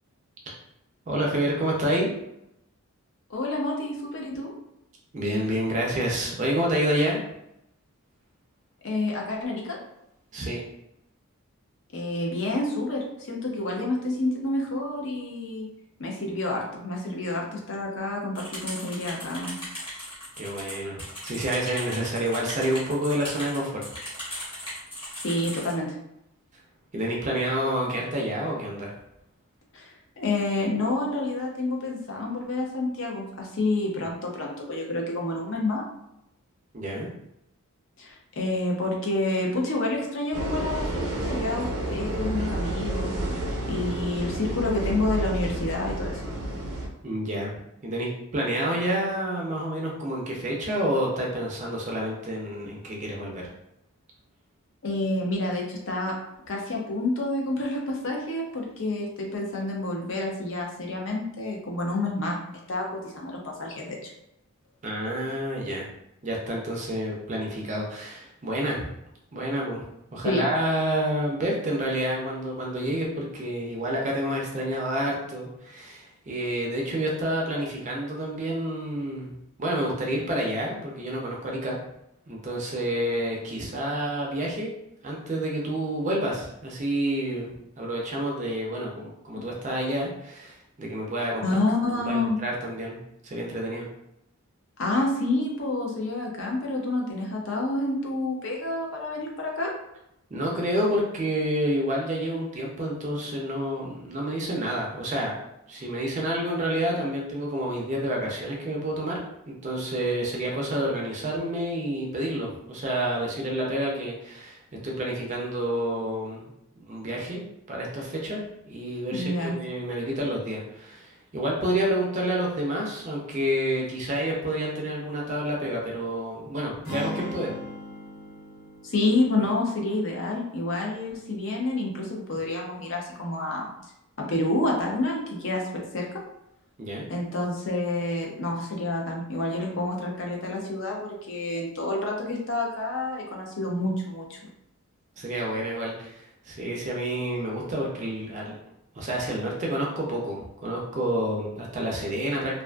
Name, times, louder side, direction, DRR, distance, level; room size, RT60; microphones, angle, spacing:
voice 1, 1.1-2.1 5.1-7.2 10.3-10.6 20.4-23.9 26.9-28.9 36.7-37.1 47.0-47.5 47.8-53.4 64.8-65.9 66.2-68.9 69.3-79.3 79.6-81.8 82.3-84.7 85.0-91.6 92.1-93.0 93.2-93.9 100.3-105.3 105.7-114.6 114.8-116.4 116.9-127.5 136.8-137.1 145.2-148.6 148.9-152.6, right 1 dB, 30° right, -2 dB, 0.4 m, -29 dB
voice 2, 3.3-4.5 8.8-9.8 11.9-15.7 16.0-19.6 25.2-25.9 29.7-29.9 30.2-35.8 38.0-43.1 43.7-46.2 54.8-56.1 56.5-62.4 62.7-64.1 70.2-70.4 91.4-92.4 94.8-99.7 119.1-119.6 128.8-133.7 134.2-136.1 137.1-144.4, left 2 dB, 55° left, -1 dB, 0.5 m, -28 dB
sound 1, 18.4-25.7, equal, 20° left, 0.9 m, -37 dB
sound 2, 40.3-46.9, right 1 dB, 80° right, 0.5 m, -30 dB
sound 3, 126.9-131.0, left 1 dB, 75° left, 1.1 m, -40 dB
2.5 x 2.4 x 2.2 m, 0.82 s
head